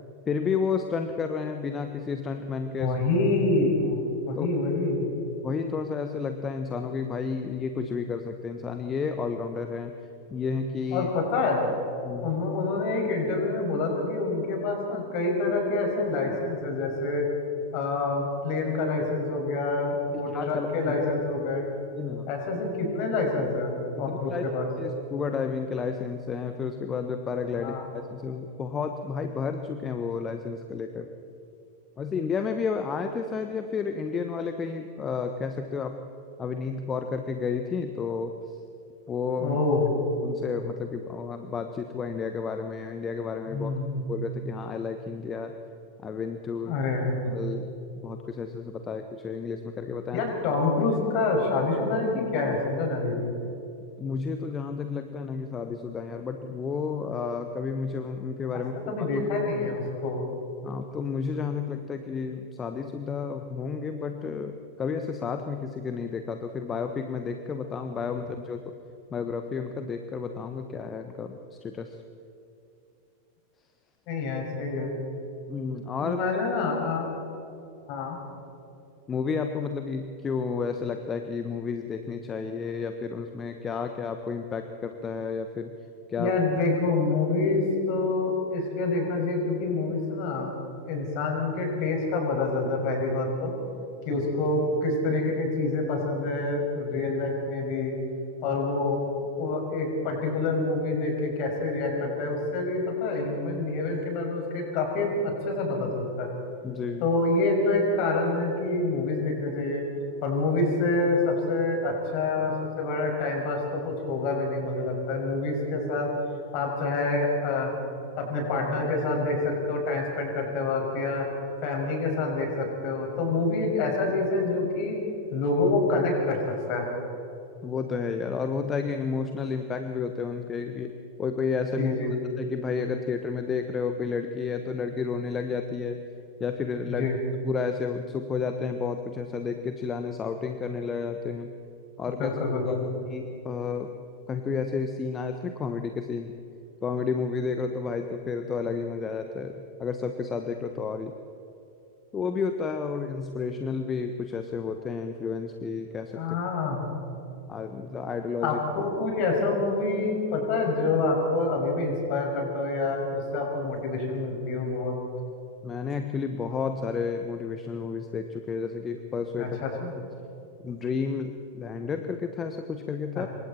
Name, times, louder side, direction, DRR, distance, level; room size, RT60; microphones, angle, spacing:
voice 1, 0.3-2.9 4.3-4.5 5.4-9.9 10.3-11.1 12.0-12.4 20.1-20.7 21.9-22.3 24.0-24.4 24.8-31.1 32.0-35.9 36.4-38.3 39.1-39.6 40.2-43.8 44.1-45.5 46.0-46.7 47.3-47.7 48.0-50.2 54.0-59.1 60.6-68.6 69.1-72.0 75.5-76.2 79.1-85.7 86.1-86.3 94.1-94.2 106.6-107.1 127.6-130.9 131.2-132.0 132.4-136.0 136.4-137.1 137.4-141.5 142.0-142.3 142.7-142.8 143.1-143.9 144.3-146.3 146.8-151.1 152.1-156.4 157.5-158.6 165.6-169.8 170.6-173.3, left 5 dB, 20° left, 7 dB, 1.3 m, -31 dB
voice 2, 2.8-4.0 4.3-5.0 10.9-11.7 12.2-17.3 17.7-21.7 22.3-24.7 27.6-27.8 39.4-39.9 43.5-44.0 46.7-47.2 50.1-53.3 58.9-60.2 74.1-74.9 76.0-77.1 77.9-78.2 86.2-90.5 90.8-93.6 94.0-98.0 98.4-99.1 99.4-106.3 107.0-109.8 110.2-116.1 116.5-117.7 118.2-121.3 121.6-125.0 125.3-126.9 131.8-132.1 136.9-137.2 142.1-142.9 156.2-156.8 158.4-164.9 169.4-169.9 173.1-173.2, left 3 dB, 45° left, 1 dB, 6.5 m, -27 dB
27.0 x 24.0 x 4.5 m, 2.7 s
figure-of-eight pair, 90°, 0 cm